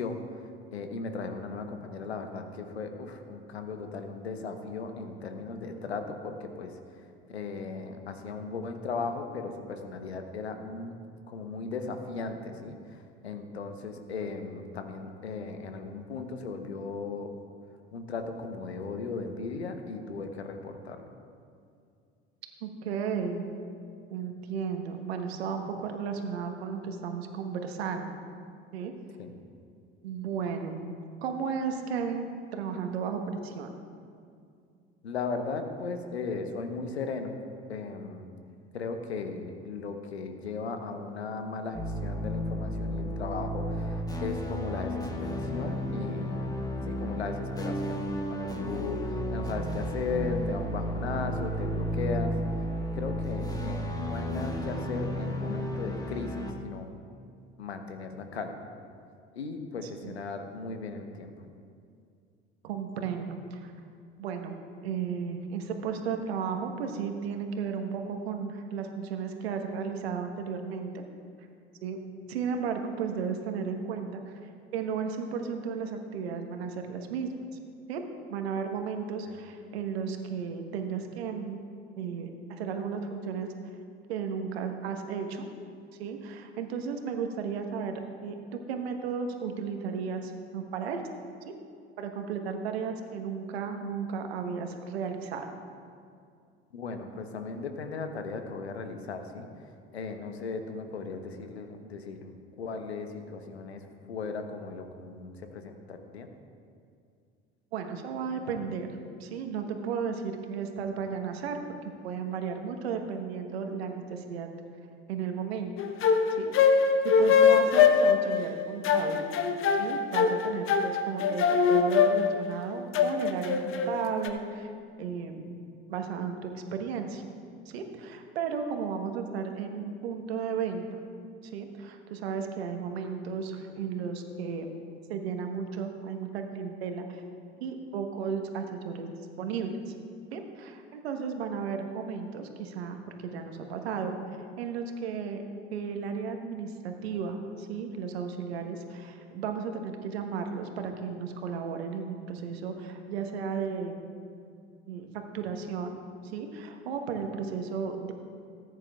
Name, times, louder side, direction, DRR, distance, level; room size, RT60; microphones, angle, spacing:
voice 1, 0.0-11.0 11.3-17.3 17.9-21.1 29.2-29.4 35.0-37.4 37.7-38.3 38.7-46.5 46.8-48.0 48.3-52.3 52.9-56.9 57.6-58.7 59.3-61.3 79.2-79.4 96.7-106.3, left 4 dB, 85° left, 6 dB, 1.0 m, -37 dB
voice 2, 22.6-23.6 24.1-28.1 28.7-28.9 30.0-30.8 31.2-33.7 60.0-60.1 62.6-63.7 64.2-64.6 64.8-71.0 71.8-72.0 72.3-74.2 74.7-77.3 77.9-78.0 78.3-81.6 82.0-83.5 84.1-85.5 86.0-88.4 88.7-91.0 91.5-91.6 92.0-95.5 107.7-108.9 109.2-111.6 112.0-114.5 115.1-115.7 116.3-116.5 117.0-119.3 119.8-124.7 125.0-125.6 125.9-127.2 127.7-130.8 131.4-134.7 135.1-137.2 137.6-139.1 139.4-139.9 140.3-144.1 144.6-145.4 145.7-154.1 154.9-156.0 156.2-158.1, right 6 dB, 75° right, 5 dB, 1.2 m, -34 dB
sound 1, 41.7-56.5, equal, 10° left, 1.3 m, -33 dB
sound 2, 115.8-124.3, left 6 dB, 40° left, 0.9 m, -23 dB
19.0 x 9.7 x 2.3 m, 2.3 s
hypercardioid pair, 70°, 31 cm